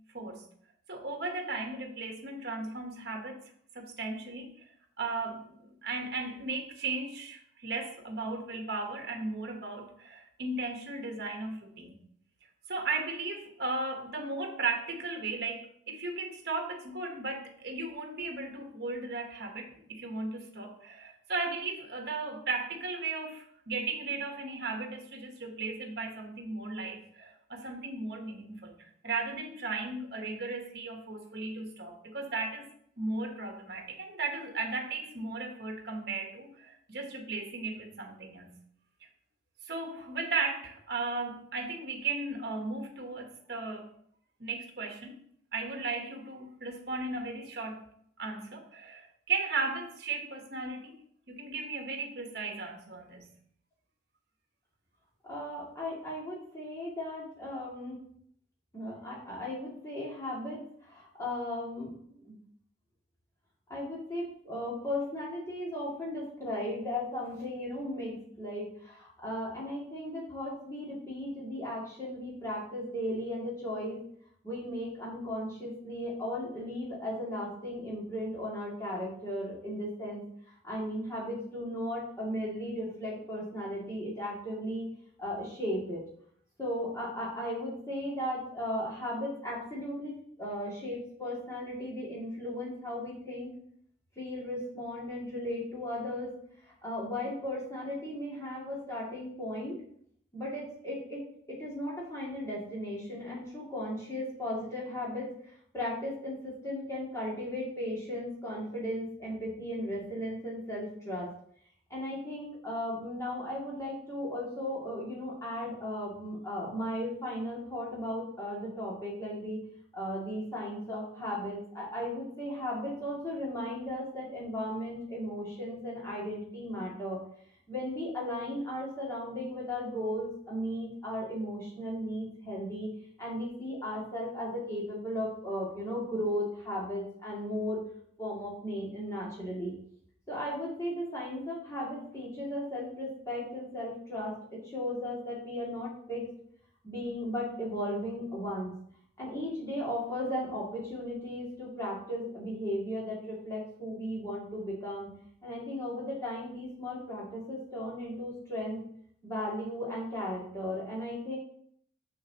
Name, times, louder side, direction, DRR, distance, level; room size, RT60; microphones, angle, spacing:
voice 1, 0.9-3.4 3.7-4.6 5.0-12.0 12.7-32.7 33.0-38.5 39.6-43.9 44.4-45.1 45.5-47.8 48.2-53.3, right 3 dB, 55° right, 3 dB, 1.1 m, -36 dB
voice 2, 55.2-58.0 58.7-62.4 63.7-74.0 74.4-80.2 80.6-84.9 85.2-86.0 86.6-93.5 94.2-96.3 96.6-99.8 100.3-101.2 101.5-105.3 105.7-111.3 111.9-119.6 119.9-127.2 127.7-132.9 133.2-137.8 138.2-139.7 140.3-146.3 146.8-148.7 149.2-155.1 155.4-158.8 159.2-161.4, left 1 dB, 15° left, -6 dB, 2.3 m, -36 dB
6.7 x 6.6 x 2.9 m, 0.64 s
head